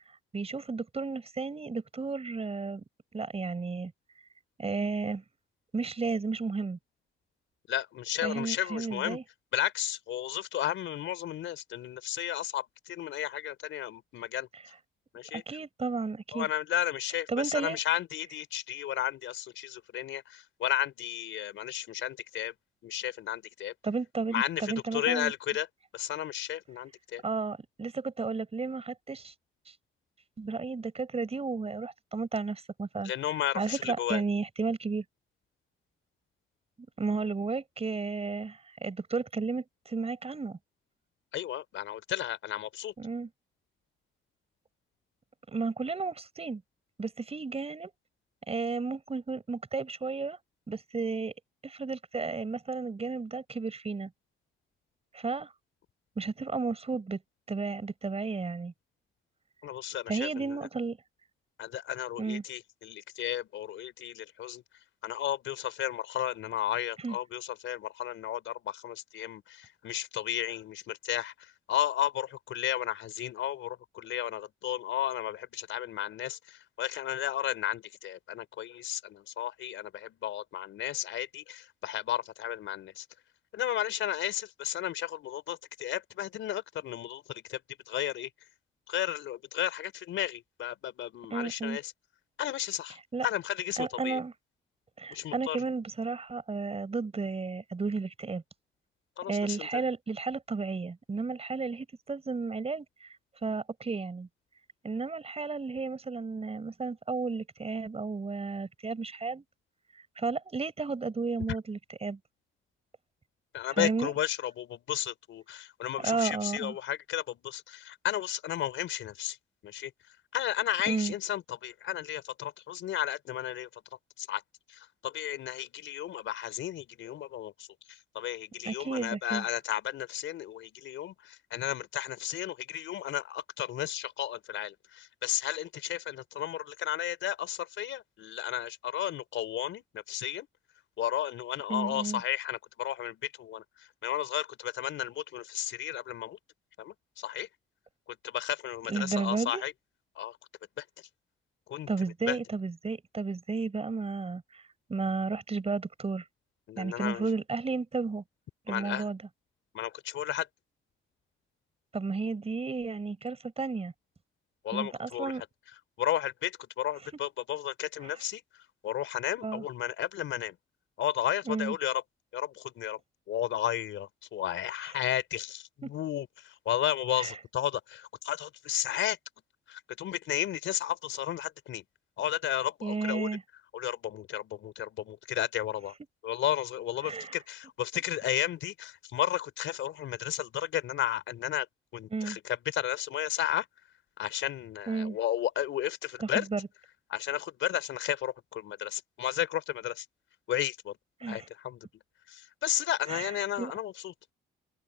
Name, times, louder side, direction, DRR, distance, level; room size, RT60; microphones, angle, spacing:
voice 1, 0.1-2.8 3.1-3.9 4.6-5.2 5.7-6.8 8.2-9.2 14.5-14.6 15.3-16.5 17.3-17.8 23.8-25.3 27.2-29.3 29.7-29.8 30.4-33.1 33.5-35.0 37.0-40.6 43.0-43.3 45.5-46.6 47.0-47.9 48.5-50.4 50.7-51.3 51.6-54.1 55.1-55.5 56.2-57.2 57.5-58.7 60.1-61.0 62.2-62.4 67.0-67.2 91.3-91.8 93.1-93.3 93.8-94.3 95.0-98.4 99.3-103.2 103.4-104.3 104.8-109.4 109.9-112.2 113.7-114.1 116.0-116.8 120.9-121.1 128.6-129.4 141.7-142.2 148.9-149.6 151.9-156.2 156.8-158.2 158.7-159.2 161.9-163.9 164.7-165.4 168.0-168.2 169.4-169.6 171.5-171.7 175.8-175.9 177.2-177.3 182.8-183.4 187.0-187.4 192.1-192.4 194.9-195.2 196.2-196.7 201.2-201.5 203.1-203.3 203.6-203.7, right 4 dB, 30° right, 6.6 m, -33 dB
voice 2, 7.7-9.2 9.5-14.5 15.1-15.4 16.3-22.5 22.8-23.7 24.3-25.7 25.9-27.2 33.0-34.2 41.3-42.9 59.6-60.6 61.6-64.6 65.0-83.0 83.5-87.6 87.9-88.3 88.9-91.9 92.4-93.0 93.2-94.2 95.1-95.6 99.2-99.8 113.5-119.4 119.6-119.9 120.3-123.8 124.2-124.4 124.7-140.5 141.0-146.4 146.8-147.5 148.1-149.7 150.1-150.4 150.8-150.9 151.7-151.9 152.3-152.4 156.7-157.3 158.7-159.1 159.7-160.5 164.6-165.3 166.0-168.4 168.8-170.6 171.0-172.0 172.3-173.0 173.3-179.2 179.7-181.8 182.2-183.3 183.7-185.9 186.2-191.7 191.9-193.6 194.2-196.5 197.1-200.0 200.5-201.0 201.3-202.0 202.3-204.3, left 11 dB, 75° left, 5.0 m, -33 dB
open air
cardioid pair, 90°, 20 cm